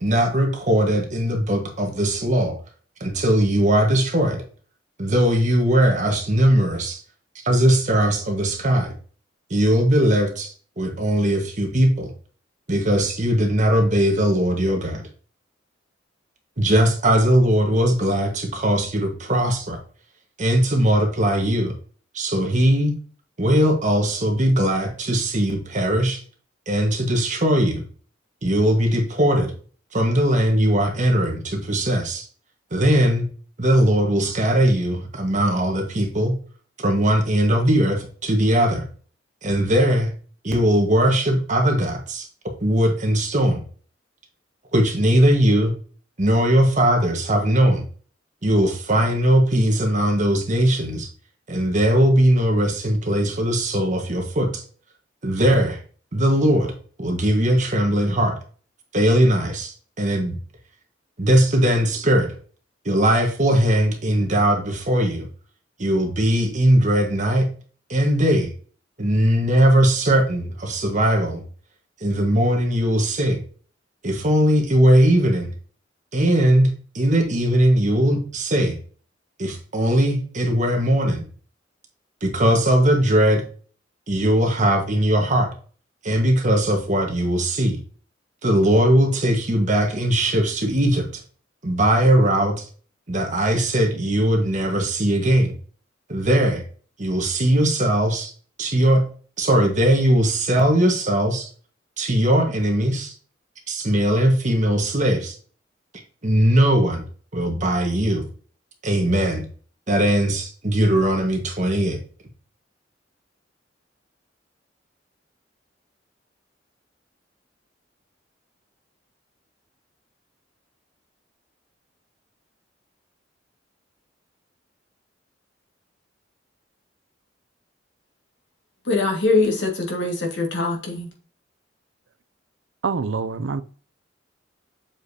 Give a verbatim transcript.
not recorded in the book of this law until you are destroyed, though you were as numerous as the stars of the sky. You will be left with only a few people, because you did not obey the Lord your God. Just as the Lord was glad to cause you to prosper and to multiply you, so he will also be glad to see you perish and to destroy you. You will be deported from the land you are entering to possess. Then the Lord will scatter you among all the people from one end of the earth to the other, and there you will worship other gods of wood and stone, which neither you nor your fathers have known. You will find no peace among those nations, and there will be no resting place for the sole of your foot. There the Lord will give you a trembling heart, failing eyes, and a despondent spirit. Your life will hang in doubt before you. You will be in dread night and day, never certain of survival. In the morning you will say, if only it were evening. And in the evening you will say, if only it were morning. Because of the dread you will have in your heart, and because of what you will see, the Lord will take you back in ships to Egypt, by a route that I said you would never see again. There you will see yourselves to your, sorry, there you will sell yourselves to your enemies, male and female slaves. No one will buy you. Amen. That ends Deuteronomy twenty-eight. We don't hear you, Sister Teresa, if you're talking. Oh, Lord. My...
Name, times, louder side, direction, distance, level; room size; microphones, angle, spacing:
voice 1, 0.0-2.5 3.0-4.4 5.0-7.0 7.4-8.9 9.5-12.1 12.7-15.0 16.6-19.8 20.4-21.7 22.1-22.9 23.4-26.2 26.7-27.8 28.4-29.5 29.9-32.3 32.7-33.2 33.6-36.3 36.8-38.8 39.4-40.1 40.4-42.3 42.6-43.6 44.7-45.7 46.2-47.8 48.4-51.1 51.5-54.6 55.2-55.8 56.1-56.7 57.0-58.4 58.9-60.4 61.2-62.3 62.8-65.3 65.8-67.5 67.9-68.5 69.0-71.4 72.0-73.4 74.0-75.5 76.1-76.7 76.9-78.8 79.4-81.2 82.2-83.4 84.1-85.5 86.0-87.8 88.4-91.1 91.6-92.6 93.1-95.5 96.1-96.6 97.0-98.3 98.6-99.0 99.4-101.5 102.0-103.1 103.7-105.4 106.2-107.0 107.3-108.2 108.8-109.4 109.9-112.0, right 1 dB, 40° right, 1.4 m, -19 dB
voice 2, 128.9-131.1, left 3 dB, 75° left, 1.8 m, -22 dB
voice 3, 132.8-133.6, right 5 dB, 85° right, 0.5 m, -25 dB
7.3 x 4.9 x 2.7 m
head